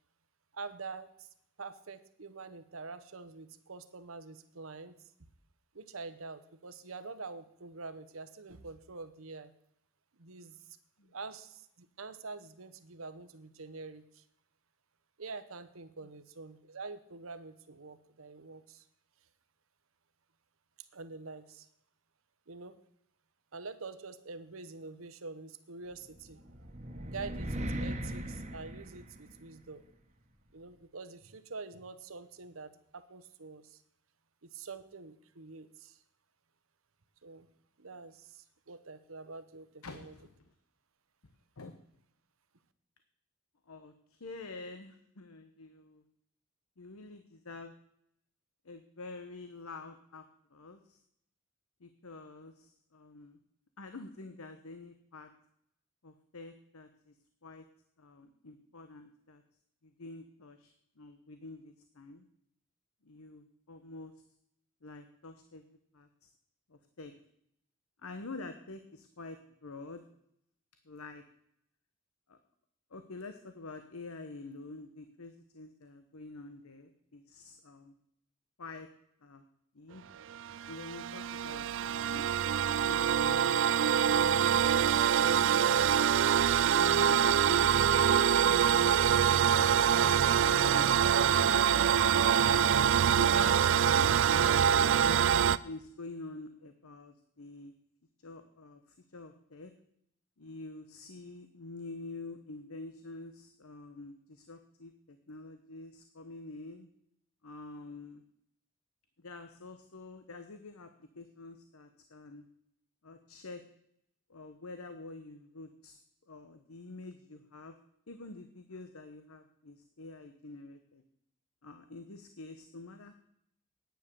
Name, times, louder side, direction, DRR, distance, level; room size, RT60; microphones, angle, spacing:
voice 1, 0.5-1.3 1.6-5.0 5.7-9.5 10.2-10.6 11.1-14.2 15.2-18.8 20.9-21.7 22.5-22.8 23.5-26.4 26.9-29.8 30.5-33.8 34.4-36.0 37.2-37.5 37.8-40.1, right 4 dB, 75° right, 12 dB, 1.0 m, -46 dB
sound 1, 26.1-29.6, right 1 dB, 30° right, 1.3 m, -38 dB
voice 2, 39.8-40.3 41.6-41.8 43.7-46.0 46.8-47.7 48.6-50.3 50.5-51.0 51.8-53.4 53.8-55.3 56.0-57.1 57.4-57.7 58.0-59.4 59.8-62.3 63.0-64.1 64.8-66.3 66.7-67.1 68.0-70.0 70.8-71.2 72.3-72.4 72.9-77.9 78.6-78.9 79.2-79.4 79.7-80.0 80.7-85.1 86.7-91.4 93.1-94.2 95.0-97.7 98.2-99.7 100.4-106.9 107.4-108.2 109.2-112.4 113.0-113.6 114.3-116.0 116.3-117.8 118.1-121.0 121.6-123.1, left 3 dB, 90° left, 8 dB, 0.9 m, -47 dB
sound 2, 80.3-95.6, right 8 dB, 60° right, 0.4 m, -25 dB
10.0 x 9.2 x 6.8 m, 0.73 s
head